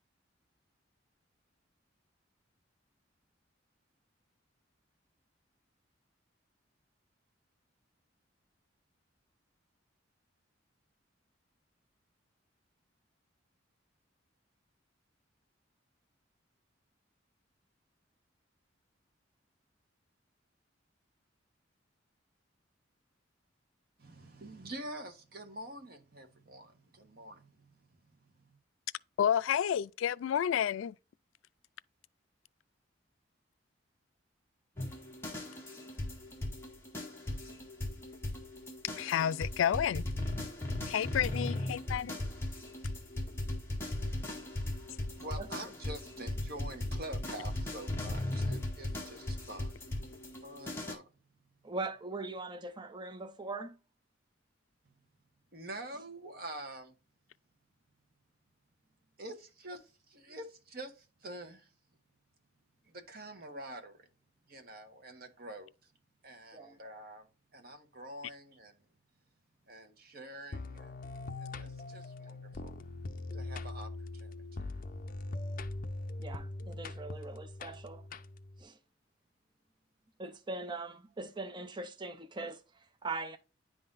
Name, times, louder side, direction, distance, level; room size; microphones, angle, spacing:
voice 1, 24.0-27.6 44.8-49.7 50.4-51.1 55.5-56.9 59.2-61.7 62.9-64.1 64.5-65.7 66.2-67.3 67.5-68.7 69.7-71.1 71.4-72.7 73.3-74.3, right 1 dB, 55° right, 1.5 m, -46 dB
voice 2, 29.2-31.0 39.0-40.0 40.9-42.2, left 9 dB, 90° left, 0.3 m, -30 dB
sound 1, 34.8-50.9, left 1 dB, 15° left, 1.8 m, -38 dB
voice 3, 51.6-53.8 60.3-60.4 66.5-66.8 76.2-78.1 78.6-78.8 80.2-83.4, right 3 dB, 25° right, 0.6 m, -41 dB
sound 2, 70.5-78.6, left 2 dB, 45° left, 0.6 m, -41 dB
10.5 x 3.8 x 2.5 m
head